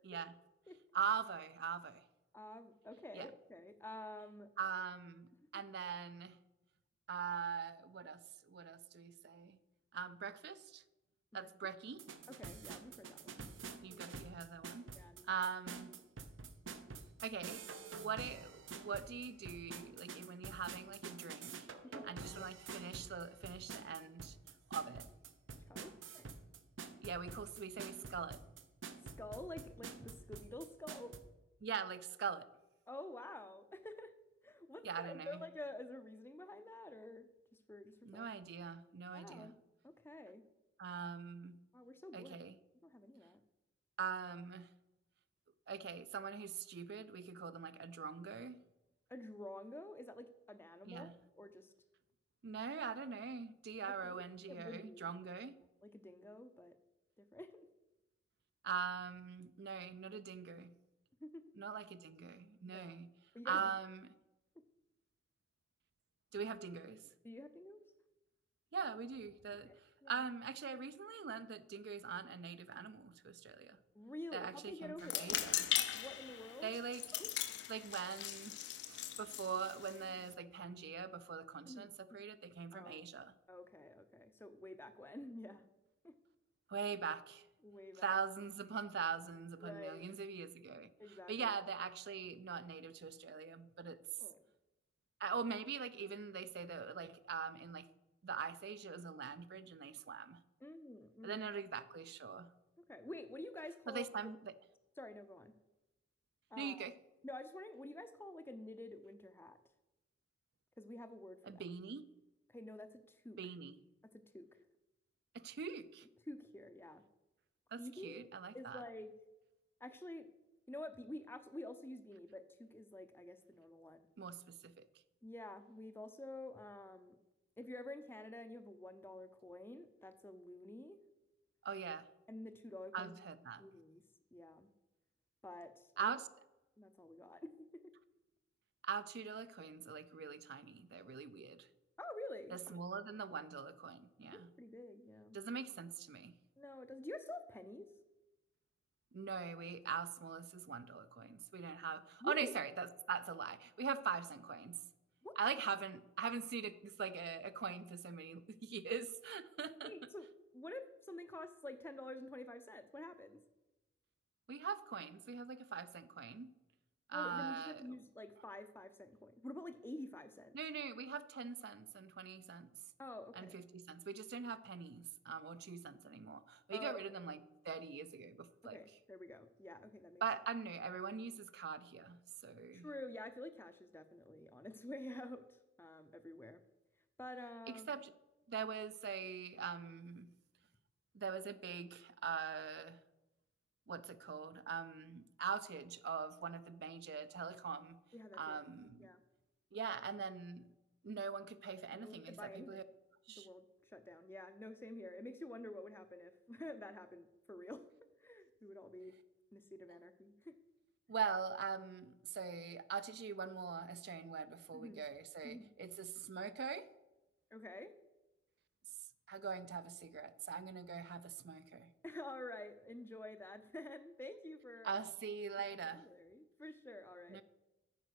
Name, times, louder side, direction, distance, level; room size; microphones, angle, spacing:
voice 1, 0.9-2.0 3.1-3.3 4.6-6.4 7.1-8.2 8.5-9.6 9.9-10.8 11.3-12.0 13.8-14.8 15.3-15.9 17.2-17.6 17.9-21.7 22.0-24.4 24.7-25.1 27.0-28.4 31.6-32.5 34.8-35.4 38.0-39.5 40.8-41.6 42.1-42.6 44.0-44.7 45.7-48.6 50.8-51.1 52.4-55.5 58.6-60.7 61.6-63.1 63.4-64.0 66.3-67.0 68.7-73.8 74.3-75.7 76.6-77.2 77.7-78.5 78.8-83.3 86.7-87.5 88.0-94.0 95.2-97.9 98.2-100.4 101.2-102.5 103.9-104.5 106.6-106.9 111.4-112.0 113.4-113.8 115.3-116.1 117.7-118.8 124.2-124.9 131.6-132.1 132.9-133.6 136.0-136.3 138.8-141.7 142.5-144.5 145.3-146.3 149.1-154.8 155.4-159.9 164.5-166.5 167.1-167.8 170.5-172.7 173.3-178.8 180.2-182.9 187.7-188.1 188.5-190.3 191.1-193.0 193.9-198.0 198.3-199.1 199.7-200.7 201.0-202.8 203.3-203.5 211.1-216.9 219.3-221.9 224.8-226.0 227.3-227.4, right 6 dB, 55° right, 0.4 m, -43 dB
voice 2, 2.3-4.5 11.4-11.5 12.3-13.5 13.9-14.0 15.0-15.3 21.9-22.0 22.3-22.5 25.7-26.3 29.2-31.1 32.9-34.1 34.4-38.3 39.1-39.6 39.8-40.4 41.7-42.4 42.8-43.4 49.1-51.7 54.0-54.2 54.5-55.1 55.8-56.8 57.2-57.7 61.2-61.4 62.7-63.0 63.3-63.7 67.2-67.8 69.6-69.7 70.0-70.2 73.9-75.3 75.9-76.7 77.1-77.5 81.6-81.9 82.7-83.1 83.5-85.6 86.0-86.1 87.6-88.2 89.6-90.0 91.0-91.6 94.2-94.4 100.6-101.5 102.9-104.3 105.0-105.6 106.5-106.9 107.2-109.6 110.8-111.6 112.5-113.4 114.0-114.5 116.3-117.0 117.8-119.1 119.8-120.3 120.7-124.1 125.2-127.2 127.6-131.0 132.3-133.1 133.6-134.0 134.3-134.7 135.4-136.2 136.8-137.8 142.0-142.7 144.6-145.4 146.6-147.9 152.2-152.5 155.2-155.3 159.8-160.3 160.5-163.4 167.1-170.5 173.0-173.5 176.7-177.0 178.6-180.2 182.7-186.6 187.2-187.9 198.1-198.6 199.0-199.2 201.9-202.8 203.3-207.8 208.2-209.1 209.5-210.6 214.7-215.0 215.4-215.7 217.5-217.9 222.0-225.0 225.8-227.4, left 1 dB, 10° left, 0.5 m, -50 dB
sound 1, 11.9-31.2, right 5 dB, 80° right, 0.7 m, -49 dB
sound 2, 75.0-80.3, left 11 dB, 65° left, 0.6 m, -40 dB
9.2 x 5.0 x 6.3 m
head